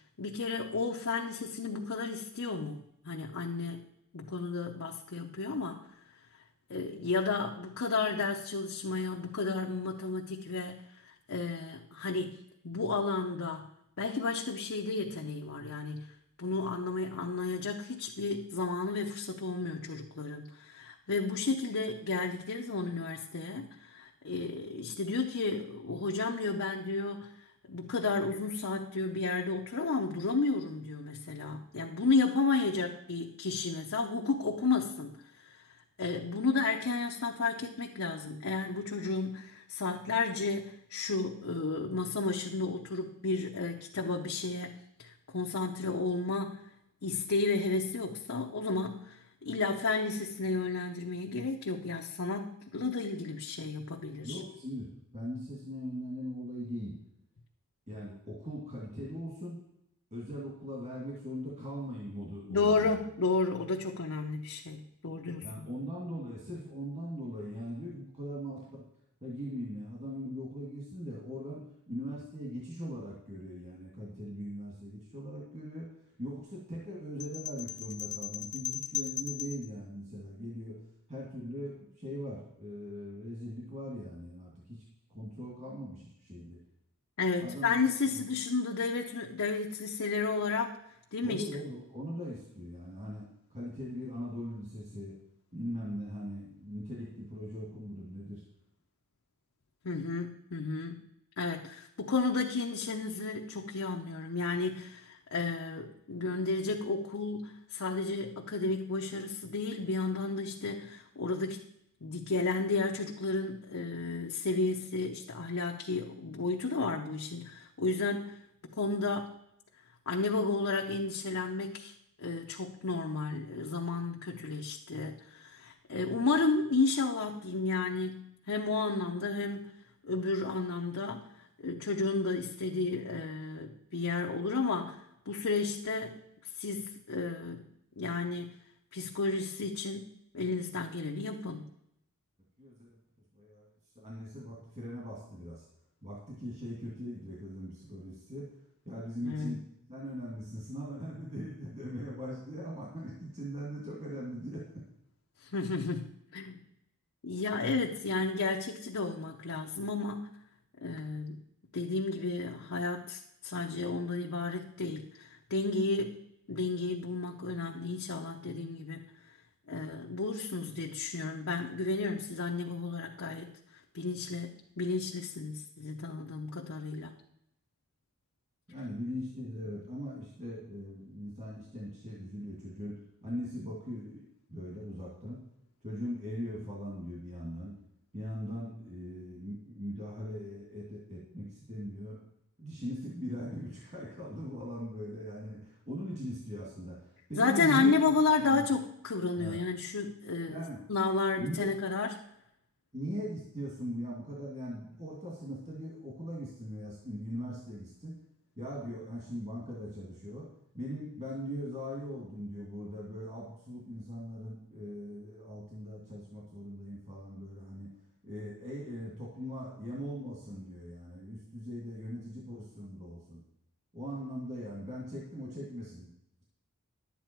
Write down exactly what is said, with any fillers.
Bir kere o fen lisesini bu kadar istiyor mu? Hani anne bu konuda baskı yapıyor ama e, ya da bu kadar ders çalışmaya, bu kadar matematik ve e, hani bu alanda belki başka bir şeyde yeteneği var. Yani bunu anlamayı anlayacak hiçbir zamanı ve fırsat olmuyor çocukların. Ve bu şekilde geldikleri zaman üniversiteye e, işte diyor ki hocam diyor ben diyor bu kadar uzun saat diyor bir yerde oturamam, duramıyorum diyor mesela. Yani bunu yapamayacak bir kişi mesela hukuk okumasın. E, bunu da erken yaştan fark etmek lazım. Eğer bu çocuğun saatlerce şu e, masa başında oturup bir e, kitaba bir şeye konsantre olma isteği ve hevesi yoksa o zaman illa fen lisesine yönlendirmeye gerek yok. Yani sanatla da ilgili bir şey yapabilir. Yok şimdi fen lisesine yönlendirme olayı değil. Yani okul kaliteli olsun, özel okula vermek zorunda kalmayın modu. Doğru, doğru. O da çok önemli bir şey. Doğru diyorsun. Yani ondan dolayı, sırf ondan dolayı yani diyor ki bu kadar masrafla girmeyeyim ya. Adam bir okula girsin de oradan üniversiteye geçiş olarak görüyor yani. Kaliteli bir üniversiteye geçiş olarak görüyor. Yoksa tekrar özele vermek zorunda kaldım. Çünkü hiç güvenli değil yani mesela. Geliyor her türlü şey var, e, rezillik var yani. Artık hiç kontrol kalmamış hiçbir şeyde. Evet, fen lisesi dışında devlet devlet liseleri olarak değil mi işte? Onu da istiyor yani hani kaliteli bir Anadolu Lisesi bilmem ne hani nitelikli proje okumudur nedir? Hı hı hı hı. Evet, bu konudaki endişenizi çok iyi anlıyorum. Yani e, gönderecek okul sadece akademik başarısı değil, bir yandan da işte oradaki gelen diğer çocukların e, seviyesi, işte ahlaki boyutu da var bu işin. O yüzden bu konuda anne baba olarak endişelenmek e, çok normal. Zaman kötüleşti. E, umarım inşallah diyeyim yani hem o anlamda hem öbür anlamda e, çocuğun da istediği e, bir yer olur ama bu süreçte siz e, yani psikolojisi için elinizden geleni yapın. Annesi baktı, frene bastı biraz. Baktı ki şey kötüye gidiyor kızın psikolojisi. Ya bizim hmm. için sen önemlisin, sınav önemli değil demeye başlıyor ama içinden de çok önemli diye. Ya evet yani gerçekçi de olmak lazım ama e, dediğim gibi hayat sadece ondan ibaret değil. Dengeyi dengeyi bulmak önemli. İnşallah dediğim gibi e, bulursunuz diye düşünüyorum. Ben güveniyorum, siz anne baba olarak gayet bilinçli, bilinçlisiniz sizi tanıdığım kadarıyla. Yani bilinçliyiz evet ama işte e, insan içten içe üzülüyor çocuğun. Annesi bakıyor böyle uzaktan. Çocuğum eriyor falan diyor bir yandan. Bir yandan e, müdahale et, et, etmek istemiyor. Dişini sık bir ay, bir buçuk ay kaldı falan böyle yani. Onun için istiyor aslında. Bizim zaten bizim... anne babalar daha çok kıvranıyor yani, yani şu e, yani, sınavlar bitene kadar. Niye istiyorsun bu ya bu kadar yani orta sınıfta bir okula gitsin veya üniversiteye gitsin. Ya diyor ben şimdi bankada çalışıyor. Benim ben diyor zayi oldum diyor burada böyle absürt insanların e, altında çalışmak zorundayım falan böyle hani e, e, topluma yem olmasın diyor yani üst düzeyde yönetici pozisyonunda olsun. O anlamda yani ben çektim o çekmesin.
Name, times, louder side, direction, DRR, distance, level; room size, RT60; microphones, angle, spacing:
voice 1, 0.2-5.9 6.7-13.7 14.0-16.1 16.4-27.3 27.7-35.1 35.4-35.6 36.0-46.6 47.0-54.4 62.5-65.7 87.2-90.8 91.1-91.4 99.8-101.1 101.4-111.7 112.0-118.4 118.8-119.3 120.1-121.9 122.2-129.7 130.0-131.3 131.6-136.2 136.6-137.7 138.0-138.5 138.9-140.0 140.3-141.7 149.2-149.6 155.4-156.6 157.2-160.3 160.8-161.4 161.7-166.2 166.5-169.1 169.7-173.6 173.9-177.1 197.4-200.6 200.9-202.1, left 4 dB, 65° left, 1 dB, 0.7 m, -32 dB
voice 2, 54.2-56.9 57.9-59.6 60.1-63.1 65.4-68.6 69.2-75.9 76.2-80.7 81.1-84.8 85.1-86.6 87.4-87.8 88.1-88.2 91.2-95.1 95.5-98.4 142.6-142.9 143.3-143.7 144.0-145.6 146.0-148.4 148.9-149.6 149.9-154.6 178.7-182.9 183.2-184.2 184.5-185.4 185.8-187.7 188.1-192.2 192.6-198.0 198.4-198.7 199.4-199.6 200.5-200.8 201.4-201.7 202.9-208.1 208.6-210.5 210.7-217.9 218.2-223.4 223.9-226.1, equal, 30° right, -3 dB, 2.4 m, -40 dB
sound 1, 77.2-79.7, left 11 dB, 35° left, 0.8 m, -37 dB
11.0 x 8.4 x 4.5 m, 0.77 s
head